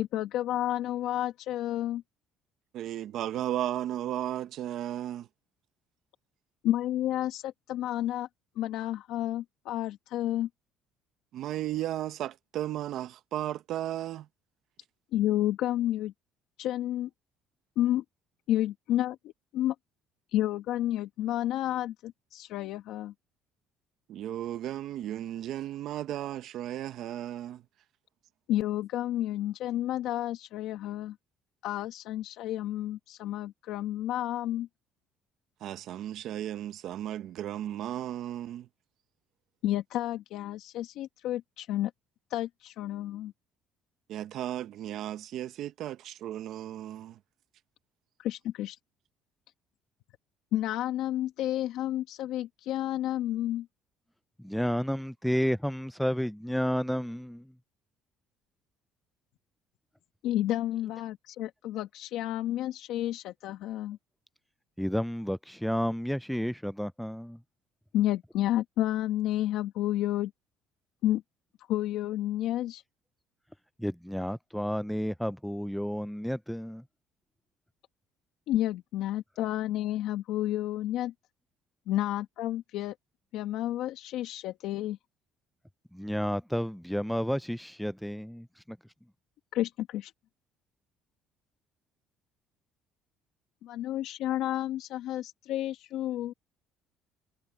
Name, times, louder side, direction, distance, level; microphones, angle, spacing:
voice 1, 0.0-2.0 6.6-8.3 8.6-10.5 15.1-16.1 16.6-17.1 17.8-18.0 18.5-19.2 19.5-19.7 20.3-23.1 28.5-31.2 31.6-34.7 39.6-41.9 42.3-43.3 48.2-48.8 50.5-53.7 60.2-64.0 67.9-70.3 71.0-71.2 71.7-72.8 78.5-81.1 81.9-82.9 83.3-85.0 89.5-90.1 93.6-96.3, left 13 dB, 75° left, 1.3 m, -30 dB
voice 2, 2.7-5.3 11.3-14.3 24.1-27.6 35.6-38.7 44.1-47.2, right 12 dB, 60° right, 0.9 m, -35 dB
voice 3, 54.4-57.6 64.8-67.4 73.8-76.8 85.9-88.8, equal, ahead, 0.5 m, -31 dB
cardioid pair, 125°, 0 cm